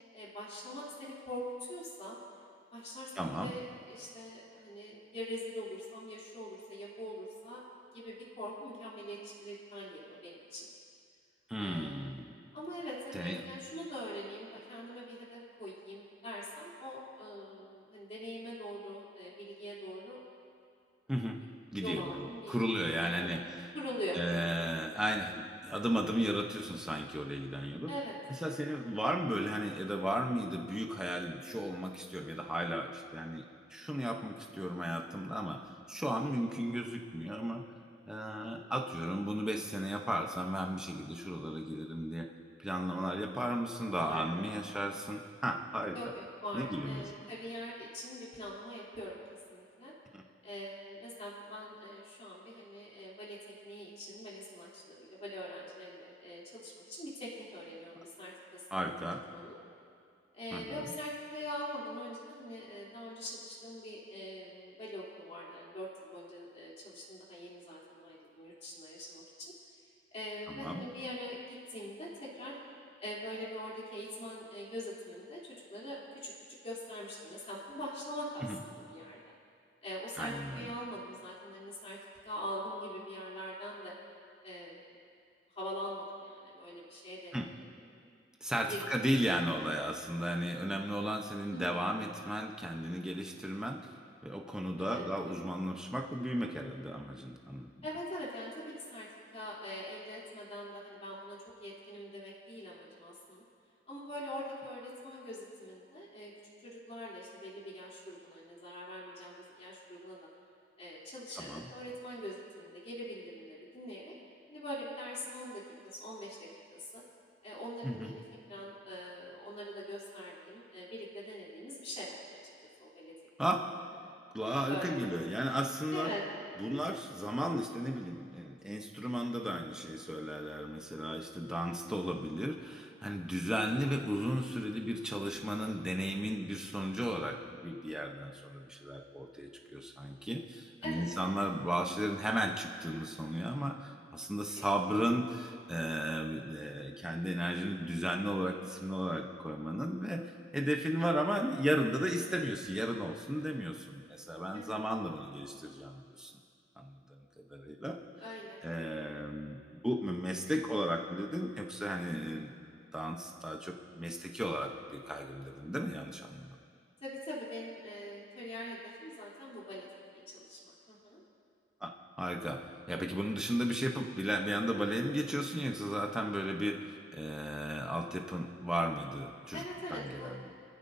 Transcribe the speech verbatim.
Eee, başlamak seni korkutuyorsa başlarsam Tamam. ve, işte, hani, ya rezil olursam, ya şu olursa, ya bu olursa gibi bir korku mükemmeliyetçilikten geliyor benim için. Eee, Hımm. ama evet, hani, yani, şunu da öğreneyim, a kendime bir hedef koyayım dersem o, ııı, hani, deneyime doğru, eee, bilgiye doğru Hı hı. yol Gidiyor. aldığım bir Kuruluyor yani, hani, kuruluyor. eee, aynen, adım adım yaratıyorsun sanki oraya giden yolu. Evet. Mesela senin var mı böyle, hani, ya da var mıydı büyük hayalin, "Şu olmak istiyorum." ya da hâlâ, işte, hani, "Şunu yapmak istiyorum hayatımda ama şu an mümkün gözükmüyor ama, eee, atıyorum bunu beş sene yaparsam ben bir şekilde şuralara gelirim." diye planlamalar yapar mısın? Daha an mı Var. yaşarsın? Hah, harika. Yok, yok, Ne var. gibi Eee, mesela? kariyer için bir planlama yapıyorum kesinlikle. Eee, mesela ben, eee, şu an bir, hani, eee, bale tekniği için bale sanatçılarıyla, bale öğrencileriyle, eee, çalışmak için bir teknik öğreniyorum. Bir sertifikasını Harika. alacağım onun. Hı Eee, ve o hı. sertifikayı almadan önce de, hani, eee, daha önce çalıştığım bir, emm, bale okulu vardı. Yani dört yıl boyunca, eee, çalıştım. Daha yeni zaten ayrıldım yurt dışında yaşamak için. Eee, ve, Tamam. hani, bir yere gittiğimde tekrar, eee, böyle, bir oradaki eğitmen, eee, gözetiminde çocuklara küçük küçük göstermiştim. Mesela bu başlamak Hı hı. aslında bir yerde. Eee, o Aynen sertifikayı öyle. almadım zaten, hani, sertifika aldım gibi bir yerlerden de, emm, havalanmadım yani. Hani, öyle bir şeye de, Hıh. eee, Sertifika değil girmedim. yani olay aslında, hani, önemli olan senin Hı hı. devam etmen, kendini geliştirmen ve o konuda daha Evet. uzmanlaşmak ve büyümek herhâlde amacın anladığım Evet, kadarıyla. evet, yani, tabii ki sertifika, eee, elde etmeden de, hani, ben buna çok yetkinim demek değil amacım aslında. Ama, böyle, oradaki öğretmen gözetiminde, eee, küçük çocuklarla, işte, belli bir yaş grubuna, hani, zarar vermeyeceğim bir yaş grubuna da, eee, çalışarak Tamam. öğretmen gözetiminde geri bildirimleri dinleyerek, hani, böyle, bir dersin on dakikası, on beş dakikası, eee, Hı onların, hı. hani, fikren, eee, onlara da gösterdiğim, eee, birlikte denediğimiz bir şeyler açıkçası o bale tekniği. Ah! Kulağa harika Öyle. geliyor. Yani, aslında Evet. bunlar zamanla, işte, ne bileyim, eee, enstrümanda da aynı şeyi söylerler mesela, işte, dansta olabilir. Hani, düzenli ve uzun süreli bir çalışmanın, deneyimin bir sonucu olarak bir bir yerden sonra bir şeyler ortaya çıkıyor sanki. Hani, Evet. insanlar bazı şeylerin hemen çıktığını sanıyor ama aslında sabrın, eee, eee, kendi enerjini düzenli olarak, disiplinli olarak koymanın ve hedefin var ama yarında da istemiyorsun, yarın olsun demiyorsun. Mesela ben Evet. zamanla bunu geliştireceğim diyorsun anladığım kadarıyla. Öyle. Emm, bu me meslek olarak mı dedin yoksa, hani, dans daha çok mesleki olarak bir kaygım dedin, değil mi? Yanlış anlamadım. Tabii, tabii. Benim, eee, kariyer hedefim zaten bu bale tekniği çalışmak. Hı hı. Ah, harika. Ya, peki bunun dışında bir şey yapıp bile bir anda baleye mi geçiyorsun yoksa zaten böyle bir, eee, altyapın var mıydı Evet, çocukluktan evet. gelen? Bu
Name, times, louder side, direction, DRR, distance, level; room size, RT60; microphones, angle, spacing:
voice 1, 0.1-2.2 2.7-7.6 7.9-10.6 11.6-12.0 12.5-20.2 21.8-22.5 23.0-23.4 23.7-24.5 27.9-28.2 38.4-38.7 44.0-44.2 45.9-49.2 49.5-49.9 50.4-53.4 53.6-59.0 59.3-59.6 60.3-69.2 70.1-72.6 73.0-75.4 75.7-76.3 76.6-79.3 79.8-82.0 82.2-83.9 84.4-84.9 85.5-87.7 87.9-88.1 88.7-89.2 91.5-91.9 94.8-95.0 97.8-99.1 99.3-103.4 103.9-106.3 106.6-110.3 110.8-114.1 114.5-115.6 116.0-116.4 116.7-117.0 117.4-118.2 118.5-122.4 122.8-123.1 124.7-125.2 125.9-126.2 140.8-141.1 144.5-144.6 154.5-154.9 158.2-158.6 167.0-171.2 179.5-180.3, equal, 35° left, -6 dB, 3.2 m, -43 dB
voice 2, 3.2-3.5 11.5-12.3 13.1-13.5 21.1-21.4 21.7-23.4 24.1-27.9 28.4-33.4 33.7-35.6 35.9-37.6 38.1-42.3 42.6-46.0 46.5-47.0 58.7-59.2 60.5-60.6 70.6-70.9 78.5-78.6 80.2-80.6 87.3-87.5 88.4-93.8 94.2-97.7 111.4-111.6 117.8-118.1 123.4-123.6 124.3-126.1 126.6-150.2 150.5-156.3 156.8-156.9 157.5-158.0 158.6-159.6 159.8-162.5 162.9-166.6 171.8-171.9 172.2-172.6 172.9-176.7 177.1-179.6 179.9-180.4, equal, 5° right, 1 dB, 0.8 m, -35 dB
24.5 x 15.0 x 2.7 m, 2.3 s
head